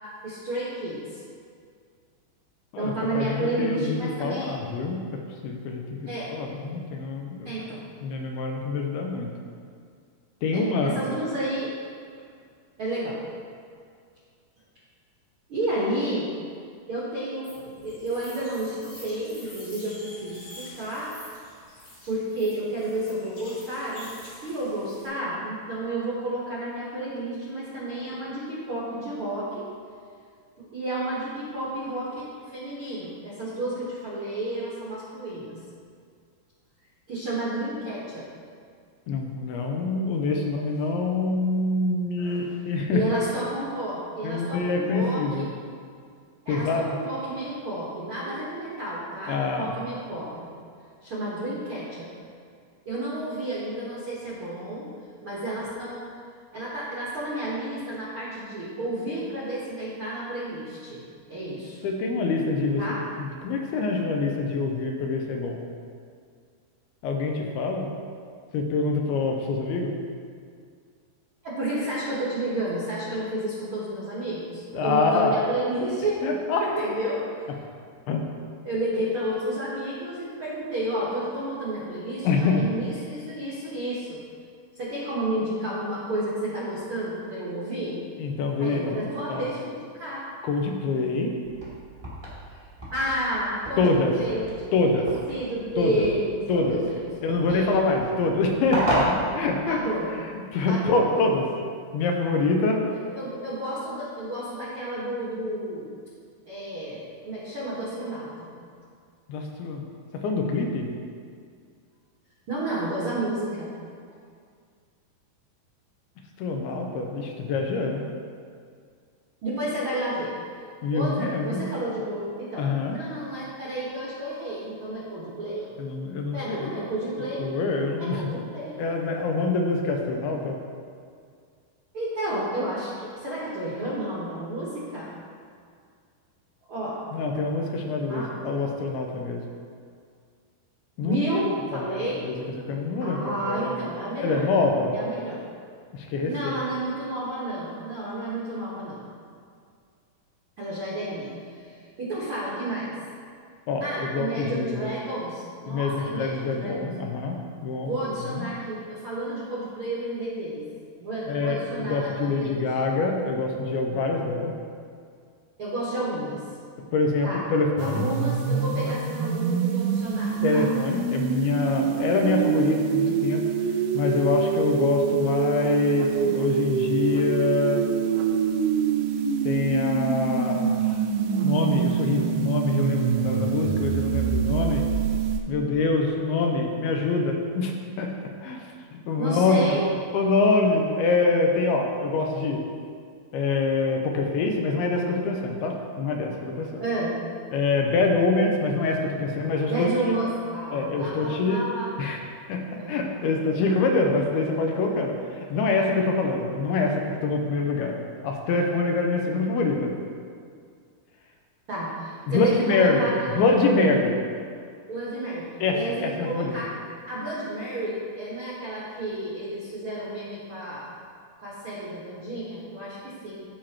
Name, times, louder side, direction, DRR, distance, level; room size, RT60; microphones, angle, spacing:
voice 1, 0.2-1.2 2.8-4.5 6.1-6.3 7.4-7.8 10.5-11.7 12.8-13.2 15.5-16.3 16.9-21.1 22.1-24.1 24.4-29.6 30.6-35.6 37.1-38.3 42.2-42.5 42.9-45.5 46.4-50.5 51.0-52.1 52.8-54.9 55.2-56.1 56.5-61.8 62.8-63.0 71.4-76.2 76.6-77.6 78.6-84.2 84.7-88.0 88.6-90.2 92.5-92.6 92.9-94.7 95.3-97.7 99.6-100.2 100.7-101.1 102.9-106.0 106.5-108.5 112.5-113.8 119.4-120.3 120.9-125.7 126.3-127.5 128.1-128.8 131.9-135.1 136.7-137.0 138.1-138.3 141.0-142.2 143.0-144.5 144.9-145.4 146.2-149.0 150.6-153.0 153.8-156.9 157.8-160.6 161.0-162.6 165.6-166.4 167.2-167.4 167.8-170.6 189.2-189.8 196.8-197.2 199.6-201.9 202.7-203.0 211.7-213.4 214.9-216.7 217.1-220.9 221.4-223.4, right 1 dB, 65° right, -8 dB, 1.3 m, -31 dB
voice 2, 2.7-5.0 5.4-7.5 8.0-9.3 10.4-11.0 39.1-43.0 44.2-45.5 46.5-47.0 49.3-49.7 61.8-62.8 63.2-65.6 67.0-67.9 68.5-70.0 74.7-75.4 76.2-76.6 78.1-78.2 82.2-82.6 88.2-89.5 90.4-91.3 93.8-94.1 94.7-95.1 95.8-96.1 96.5-96.8 97.2-99.8 100.3-101.5 101.9-102.8 109.3-109.8 110.2-110.9 116.4-118.0 120.8-121.7 122.6-123.0 125.8-126.9 127.4-128.4 128.8-130.6 137.1-139.4 141.0-141.2 141.7-143.7 144.2-145.0 145.9-146.6 153.7-154.8 155.7-158.0 158.3-158.5 161.3-164.5 166.9-168.0 170.4-177.8 179.4-181.0 181.4-184.9 185.5-188.1 188.4-189.7 190.1-192.6 193.3-196.8 197.5-200.2 200.7-201.6 202.0-202.2 202.5-208.0 208.2-209.9 212.3-213.1 213.3-214.2 215.6-216.5, left 3 dB, 85° left, 2 dB, 2.6 m, -25 dB
sound 1, 17.4-25.1, left 1 dB, 40° left, 1.6 m, -47 dB
sound 2, 91.4-100.1, right 1 dB, 15° right, 0.8 m, -33 dB
sound 3, 167.8-185.4, right 6 dB, 80° right, 2.5 m, -25 dB
14.5 x 5.0 x 2.9 m, 2.2 s
omnidirectional pair, 4.5 m